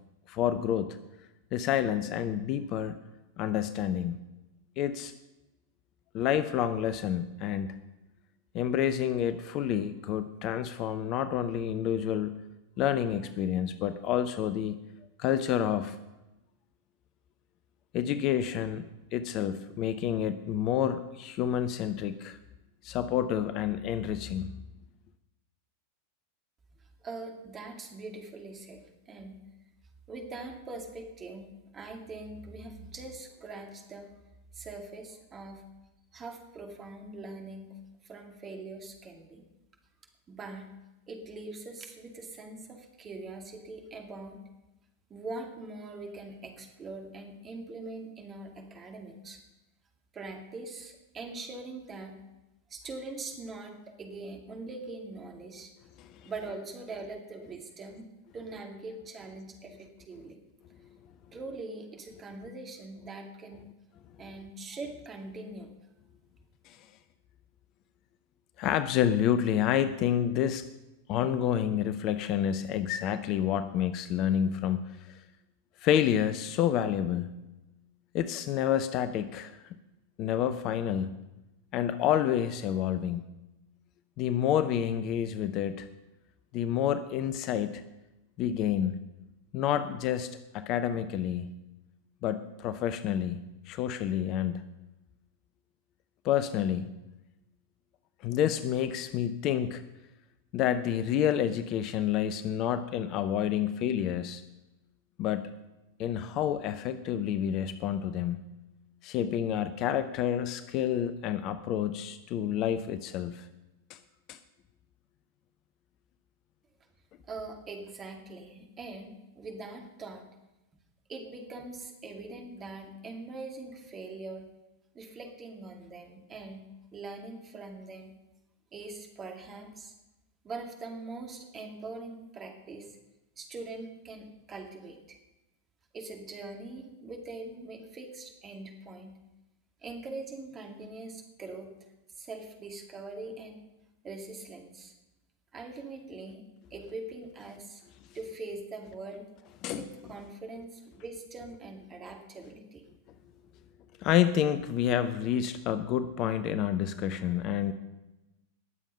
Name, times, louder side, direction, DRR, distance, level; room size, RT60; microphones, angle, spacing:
voice 1, 0.3-1.0 1.5-2.9 3.4-4.2 4.8-5.1 6.1-7.7 8.5-12.4 12.8-14.8 15.2-16.0 17.9-18.9 19.1-22.4 22.8-24.5 56.0-56.3 66.7-66.8 68.6-70.7 71.1-74.8 75.1-75.2 75.8-77.4 78.1-79.5 80.2-81.1 81.7-83.3 84.2-85.9 86.5-87.8 88.4-88.9 89.5-91.5 92.2-94.7 96.2-96.9 98.2-99.8 100.5-104.4 105.2-105.5 106.0-108.5 109.0-113.4 113.9-114.0 114.3-114.4 149.6-149.8 154.0-157.7, left 10 dB, 40° left, 12 dB, 0.6 m, -29 dB
voice 2, 27.0-29.4 30.1-34.1 34.5-35.6 36.1-37.7 38.0-39.4 40.3-40.7 41.1-44.4 45.1-49.4 50.1-52.1 52.7-55.7 56.2-58.0 58.3-60.4 61.3-63.6 64.2-65.7 117.3-120.2 121.1-124.5 124.9-128.1 128.7-129.9 130.4-133.0 133.4-135.2 135.9-139.2 139.8-141.7 142.2-143.6 144.0-144.9 145.5-146.4 146.7-147.8 148.1-149.2 149.7-152.8, right 3 dB, 25° right, 2 dB, 2.4 m, -42 dB
19.5 x 7.2 x 5.4 m, 0.99 s
figure-of-eight pair, 90°, 0 cm